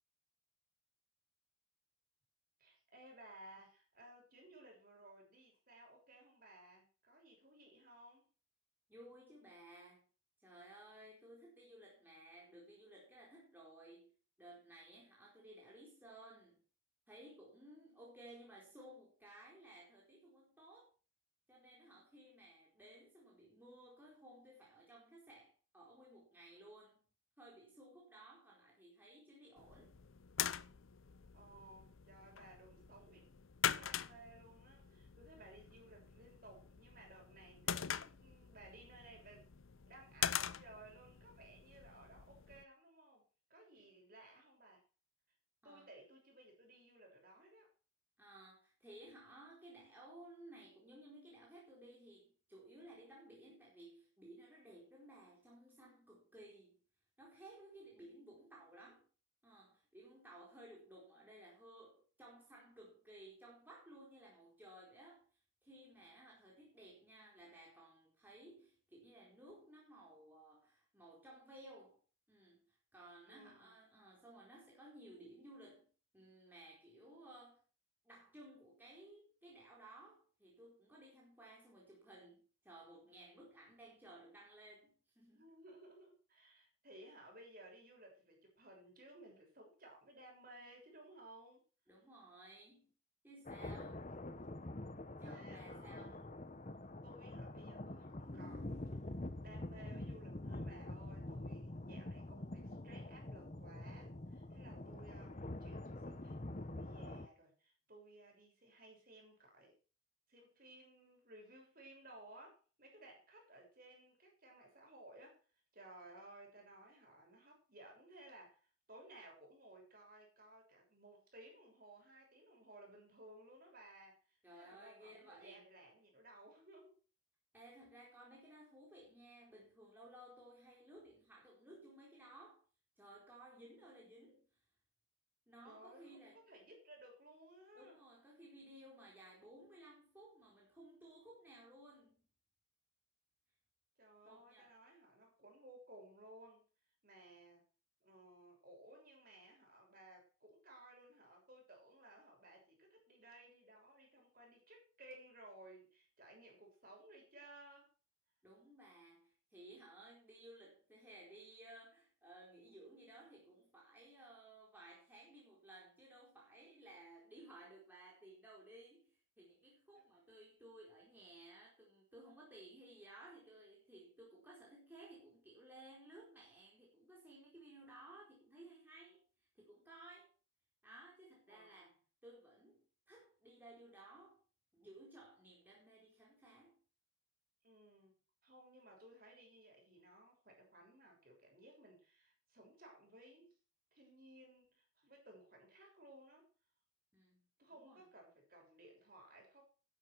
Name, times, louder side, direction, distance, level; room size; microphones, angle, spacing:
voice 1, 2.6-8.3 31.3-33.3 33.6-39.5 39.9-44.8 45.6-47.7 73.3-73.7 85.3-91.6 95.2-96.4 97.0-99.1 99.4-109.7 110.3-115.4 115.7-126.9 135.6-138.0 144.0-146.7 147.0-147.6 148.0-157.9 169.9-170.0 181.5-182.0 187.6-188.1 188.4-193.5 193.9-196.5 197.6-199.6, right 1 dB, 45° right, 6.7 m, -59 dB
voice 2, 8.9-10.0 10.4-14.1 14.4-16.6 17.1-20.9 21.5-27.1 27.4-30.0 43.8-43.9 45.6-45.9 48.2-56.8 57.2-59.1 59.4-65.2 65.6-72.0 72.3-77.6 78.0-85.5 91.9-92.9 93.2-94.1 95.2-96.2 124.4-125.7 127.5-132.6 133.0-134.5 135.5-136.4 137.7-142.3 144.2-144.8 158.4-179.2 179.5-180.3 180.8-182.0 182.2-184.4 184.7-186.8 197.1-197.5 197.8-198.0, right 1 dB, 10° right, 4.4 m, -58 dB
sound 1, 29.6-42.6, left 9 dB, 80° left, 0.6 m, -44 dB
sound 2, 93.4-107.3, left 1 dB, 35° left, 1.0 m, -46 dB
12.5 x 11.0 x 4.6 m
head